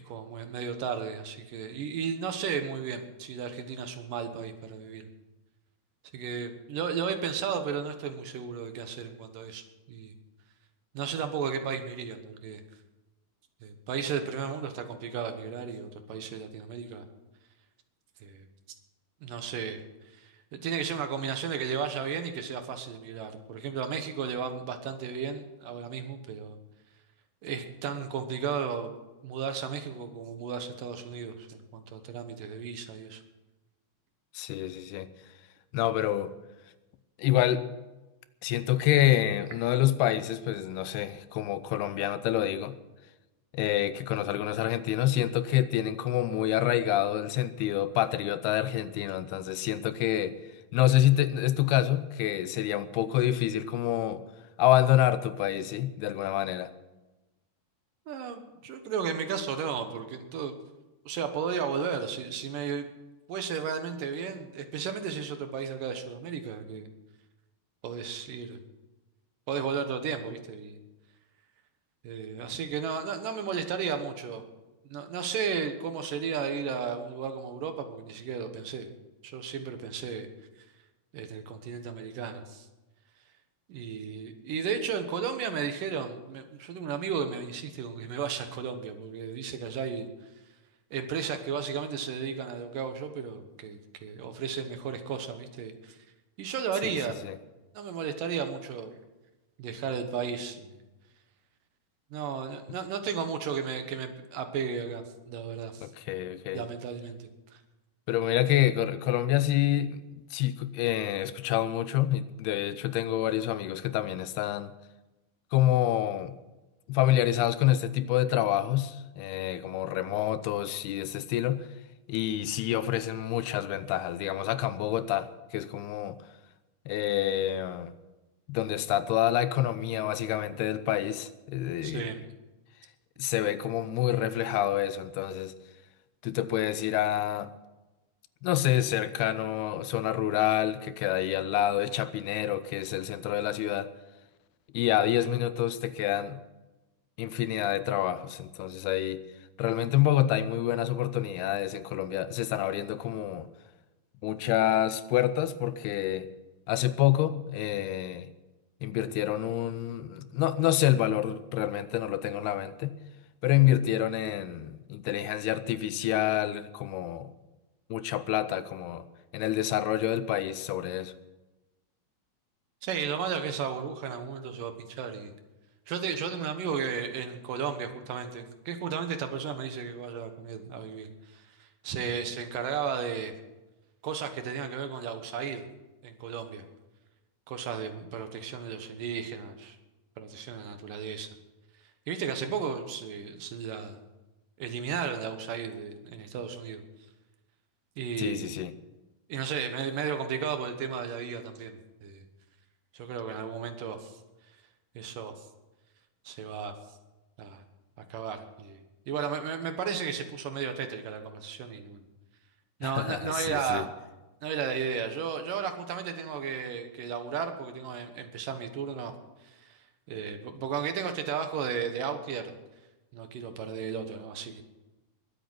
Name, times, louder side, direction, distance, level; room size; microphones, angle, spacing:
voice 1, 0.1-5.1 6.1-10.1 10.9-12.6 13.6-17.0 18.2-18.5 19.2-19.8 20.2-26.6 27.4-28.9 29.2-33.2 58.1-60.6 61.1-62.9 63.3-66.9 67.8-68.6 69.5-70.8 72.0-74.4 74.9-78.9 79.2-80.3 81.1-82.7 83.7-90.1 90.9-96.0 96.4-97.2 97.7-99.0 99.6-100.8 102.1-105.9 106.5-107.6 131.8-132.3 172.8-175.3 175.9-183.3 184.0-185.7 186.0-186.6 187.5-189.8 190.2-191.3 192.1-194.0 194.6-196.8 198.0-198.5 199.3-202.2 202.9-204.2 205.0-205.3 206.3-206.7 207.4-207.6 208.0-212.0 212.8-213.9 214.4-219.1 219.4-219.8 220.1-222.5 223.1-224.6, right 7 dB, 65° right, 2.6 m, -34 dB
voice 2, 34.3-35.1 35.7-36.3 37.2-37.7 38.4-42.8 43.5-50.4 50.7-54.2 54.6-56.7 97.2-97.4 105.8-106.6 108.1-110.0 110.3-114.7 115.5-116.4 116.9-121.7 122.1-126.2 126.9-127.9 128.5-132.1 133.2-135.5 136.2-137.5 138.4-143.9 144.7-146.4 147.2-149.2 149.6-153.5 154.2-156.3 156.7-158.3 158.8-163.0 163.4-167.3 167.9-169.0 169.3-171.1 198.2-198.7 212.8-213.9, left 13 dB, 90° left, 2.7 m, -27 dB
21.5 x 8.0 x 6.3 m
omnidirectional pair, 4.5 m